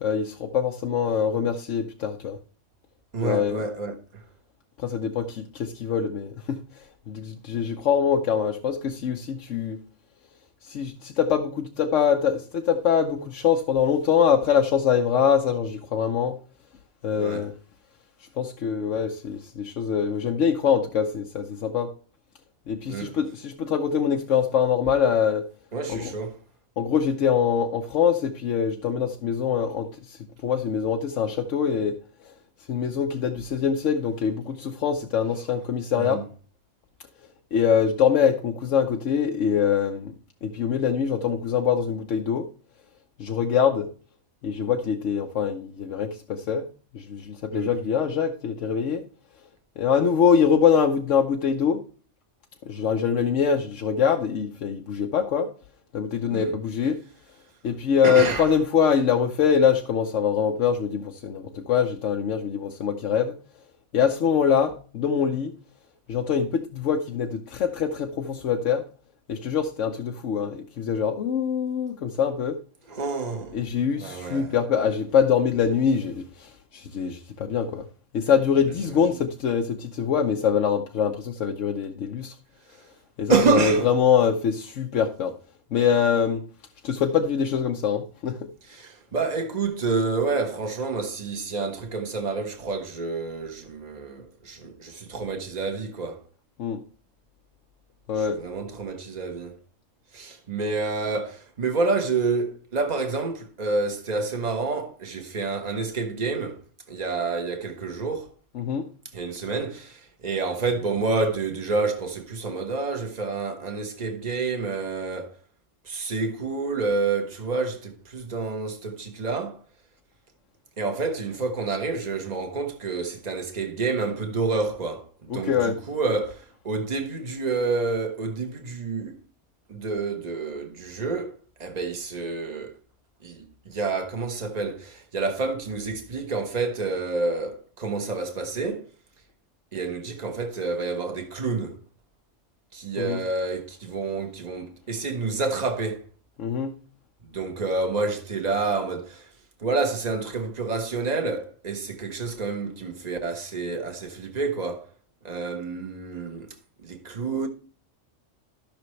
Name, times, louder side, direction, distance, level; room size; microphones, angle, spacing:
voice 1, 0.0-2.4 3.2-3.6 4.8-6.6 7.1-9.8 10.7-16.3 17.0-17.5 18.4-21.9 22.7-25.4 25.9-26.1 26.8-30.2 30.4-32.0 32.7-36.2 37.5-40.1 40.4-42.5 43.2-43.9 44.4-46.7 46.9-49.0 49.8-51.8 52.7-55.5 55.9-57.0 57.6-63.4 63.9-65.5 66.1-68.8 69.3-72.6 73.5-77.8 78.1-82.3 83.2-85.3 85.7-86.4 86.8-88.4 96.6-96.8 98.1-98.4 108.5-108.9 125.3-125.7 143.0-143.2 146.4-146.7, left 7 dB, 90° left, 1.1 m, -24 dB
voice 2, 3.1-4.2 17.2-17.5 22.9-23.2 25.7-26.4 36.0-36.2 47.5-47.7 56.3-56.6 58.0-58.5 72.9-73.6 74.0-74.5 78.7-79.0 83.3-83.9 88.7-96.2 98.2-99.6 100.1-106.6 106.9-108.3 109.1-115.3 115.8-119.6 120.8-129.2 129.7-131.3 131.6-132.7 133.2-138.9 139.7-141.8 142.7-146.0 147.2-149.3 149.6-154.9 155.2-156.5 156.8-157.5, right 4 dB, 35° right, 1.2 m, -28 dB
13.5 x 6.0 x 3.1 m
omnidirectional pair, 1.2 m